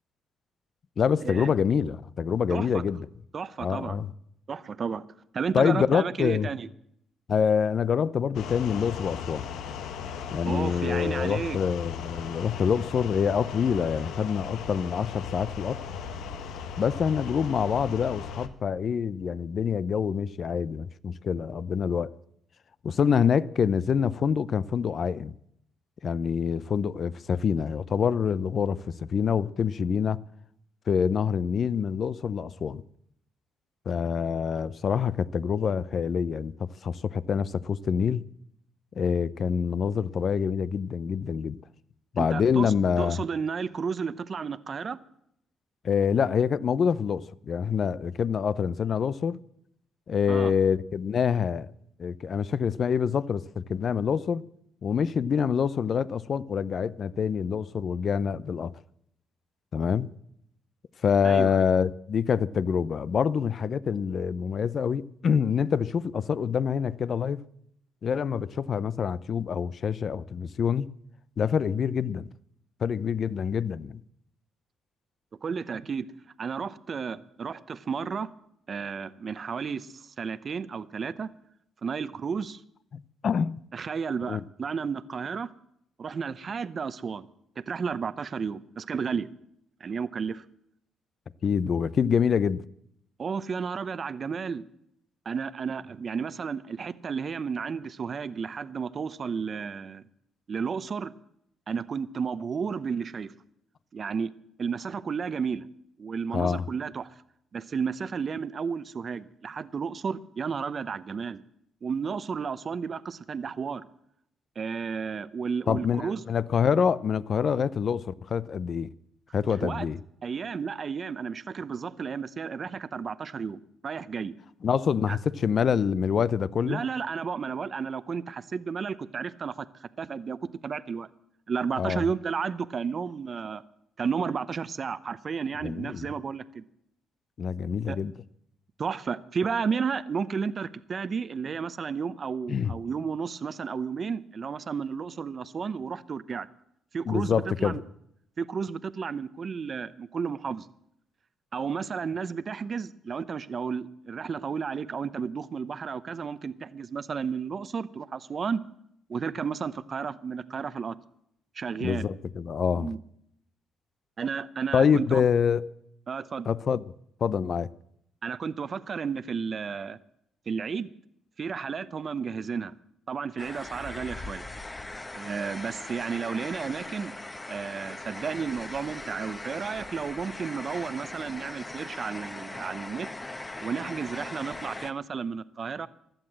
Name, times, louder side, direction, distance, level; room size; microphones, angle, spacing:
voice 1, 1.0-3.1 3.6-4.1 5.5-6.5 7.3-9.5 10.3-15.8 16.8-22.1 22.8-25.4 26.0-30.2 30.9-32.8 33.9-38.2 38.9-41.6 42.1-43.2 45.8-49.4 50.1-51.7 52.0-54.4 54.8-58.7 59.7-60.1 61.0-67.4 68.0-70.9 71.4-72.3 72.8-74.0 82.9-83.6 84.3-84.4 91.4-92.6 106.3-106.7 115.7-118.9 119.3-120.0 124.6-126.8 131.8-132.0 135.6-136.1 137.4-138.1 142.5-142.8 147.1-147.8 161.8-162.9 164.7-165.6 166.5-166.8 167.2-167.7, left 7 dB, 50° left, 0.6 m, -26 dB
voice 2, 2.5-2.8 3.3-4.0 4.5-5.1 5.3-6.7 10.4-11.6 42.2-45.0 50.3-50.5 61.2-61.6 75.4-76.1 76.4-78.3 78.7-81.3 81.8-82.6 83.7-85.5 86.0-87.3 87.6-89.3 89.8-90.4 93.2-94.6 95.3-100.0 100.5-101.1 101.7-103.3 103.9-104.3 104.6-105.6 106.0-107.1 107.5-111.4 111.8-113.8 114.6-116.2 119.6-119.9 120.2-124.3 125.1-125.2 126.7-130.4 130.6-131.1 131.5-133.6 134.0-136.6 137.9-138.0 138.8-146.5 146.9-147.8 148.4-150.7 151.5-158.6 159.1-161.0 161.5-162.1 162.8-163.0 164.2-165.2 166.1-166.5 168.2-170.0 170.5-170.9 171.4-172.7 173.1-174.4 175.1-177.1 177.5-183.1 183.6-185.9, right 6 dB, 45° right, 0.8 m, -32 dB
sound 1, 8.3-18.5, left 7 dB, 85° left, 1.1 m, -37 dB
sound 2, 173.4-184.9, left 2 dB, 20° left, 1.2 m, -40 dB
16.0 x 11.5 x 7.5 m
cardioid pair, 90°, 0 cm